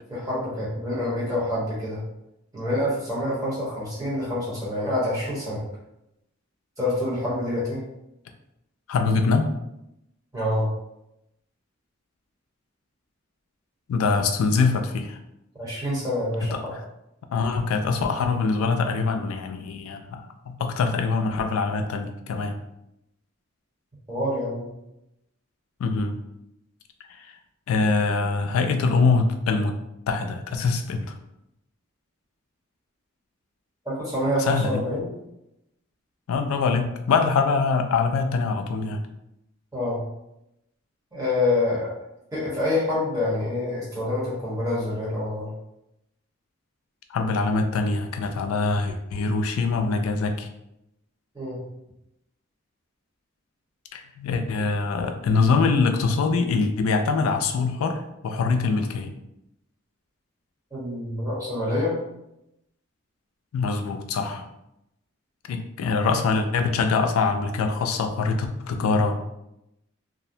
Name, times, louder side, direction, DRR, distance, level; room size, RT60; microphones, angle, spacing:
voice 1, 0.1-2.0 2.5-5.6 6.8-7.8 10.3-10.7 15.6-16.8 24.1-24.7 33.8-35.1 39.7-40.0 41.1-42.0 42.3-45.5 51.3-51.6 60.7-62.0, left 1 dB, 15° right, -8 dB, 0.9 m, -26 dB
voice 2, 8.9-9.5 13.9-15.2 16.5-16.6 17.3-22.6 25.8-26.1 27.1-27.3 27.7-29.7 30.1-31.2 34.5-34.8 36.3-39.0 47.1-50.5 53.9-59.1 63.5-64.5 65.5-69.2, left 4 dB, 85° left, 7 dB, 0.3 m, -24 dB
2.4 x 2.0 x 2.6 m, 0.85 s
head